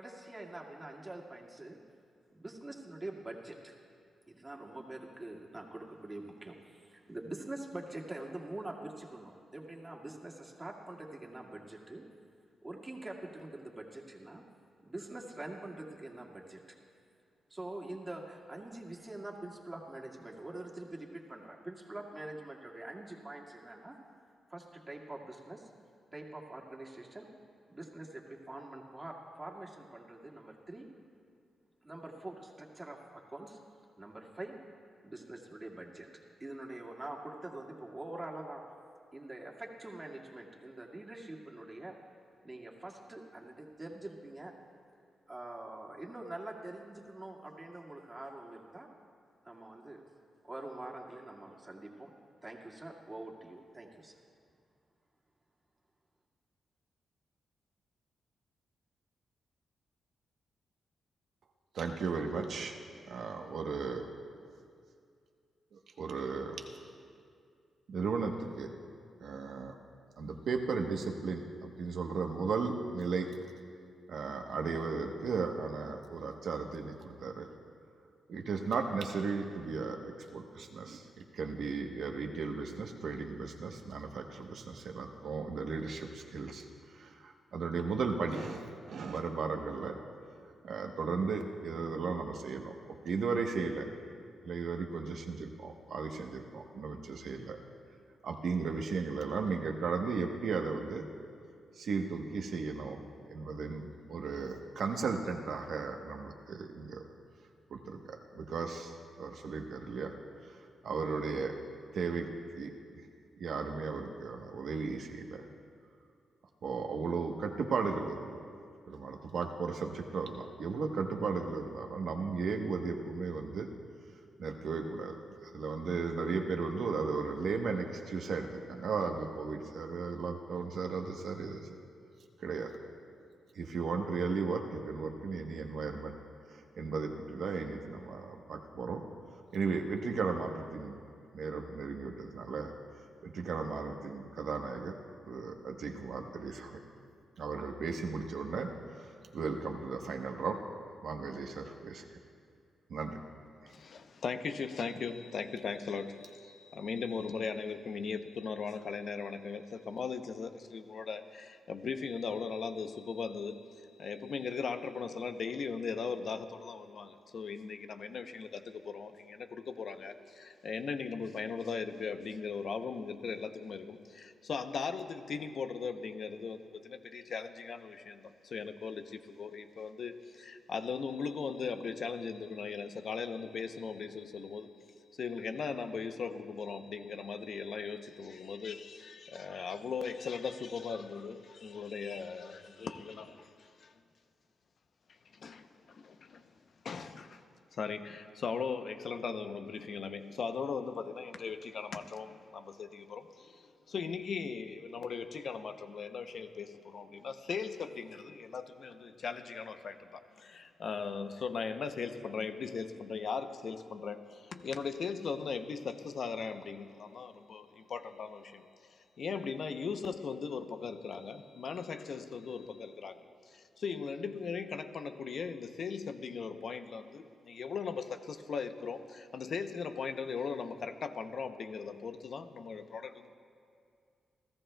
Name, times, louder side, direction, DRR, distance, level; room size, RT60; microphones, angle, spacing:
voice 1, 0.0-1.8 2.3-3.8 4.3-12.0 12.6-14.4 14.8-16.8 17.5-24.0 24.5-25.7 26.1-27.3 27.7-30.9 31.8-33.6 34.0-34.6 35.0-36.1 36.4-38.6 39.1-42.0 42.4-44.5 45.3-48.9 49.4-50.0 50.4-52.1 52.4-54.2, right 2 dB, 20° right, -1 dB, 1.9 m, -45 dB
voice 2, 61.7-62.8 63.1-64.1 65.7-66.6 67.9-68.7 69.2-69.8 70.2-73.3 74.1-77.5 78.3-81.1 81.3-90.0 90.6-92.7 93.0-93.9 94.4-97.6 98.2-101.1 101.8-103.0 103.2-107.0 107.7-110.1 110.5-110.6 110.8-111.5 111.9-112.3 112.5-112.7 113.0-113.1 113.4-115.5 116.6-118.4 118.9-123.7 124.4-125.1 125.4-131.7 132.4-132.7 133.5-136.1 136.5-139.0 139.5-141.0 141.3-142.7 143.2-144.9 145.3-146.8 147.4-148.7 149.0-150.6 151.0-152.0 152.9-153.2, right 4 dB, 70° right, 3 dB, 1.0 m, -35 dB
voice 3, 153.7-184.8 185.2-193.9 195.3-196.5 196.8-197.4 197.7-218.7 219.0-233.4, left 5 dB, 60° left, 8 dB, 0.6 m, -39 dB
28.5 x 14.0 x 2.2 m, 2.3 s
cardioid pair, 85°, 0 cm